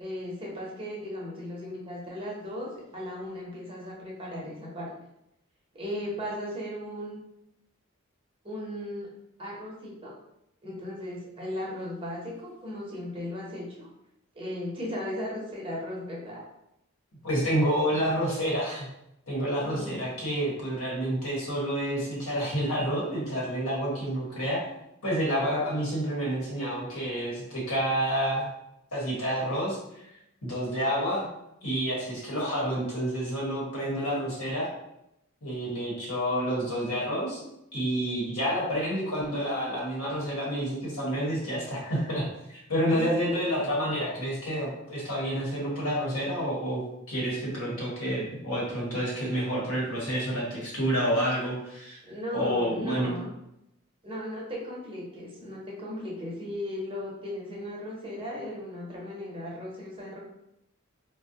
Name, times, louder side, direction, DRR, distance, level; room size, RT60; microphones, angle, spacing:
voice 1, 0.0-4.9 5.7-7.2 8.4-9.1 9.4-10.1 10.6-13.9 14.3-16.4 19.8-20.0 42.9-43.1 52.0-53.3 54.0-60.2, left 1 dB, 25° right, -5 dB, 0.8 m, -36 dB
voice 2, 17.2-18.9 19.3-24.6 25.0-28.5 28.9-30.1 30.4-31.3 31.6-34.7 35.4-37.4 37.7-52.0 52.3-53.1, equal, 75° left, -4 dB, 1.3 m, -29 dB
4.1 x 2.1 x 2.7 m, 0.82 s
head